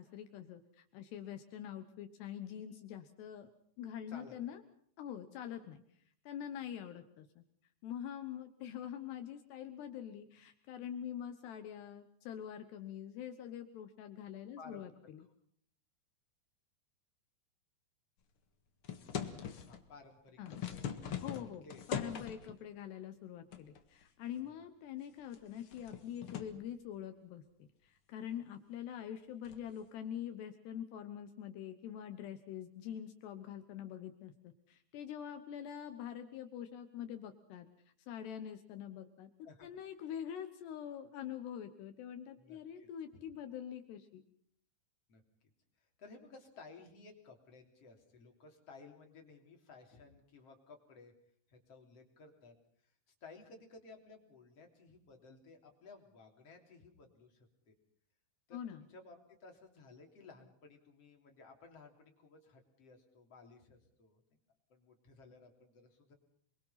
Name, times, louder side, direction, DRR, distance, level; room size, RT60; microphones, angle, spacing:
voice 1, 0.0-3.5 3.8-4.6 5.0-5.8 6.3-7.4 7.8-15.3 20.4-20.6 21.2-37.7 38.1-39.3 39.6-44.2 58.5-58.8, left 9 dB, 75° left, 8 dB, 3.1 m, -45 dB
voice 2, 4.1-4.6 14.6-14.8 19.4-21.9 39.4-39.7 42.4-43.2 45.1-45.2 46.0-51.1 51.5-52.5 53.2-57.7 58.5-64.4 64.7-66.1, left 4 dB, 35° left, 3 dB, 3.9 m, -57 dB
sound 1, 18.8-19.8 20.3-22.6 23.5-24.0 24.4-24.5 25.1-26.6 29.4-29.7, left 8 dB, 55° left, 1.5 m, -41 dB
27.0 x 23.0 x 5.8 m, 0.62 s
omnidirectional pair, 5.1 m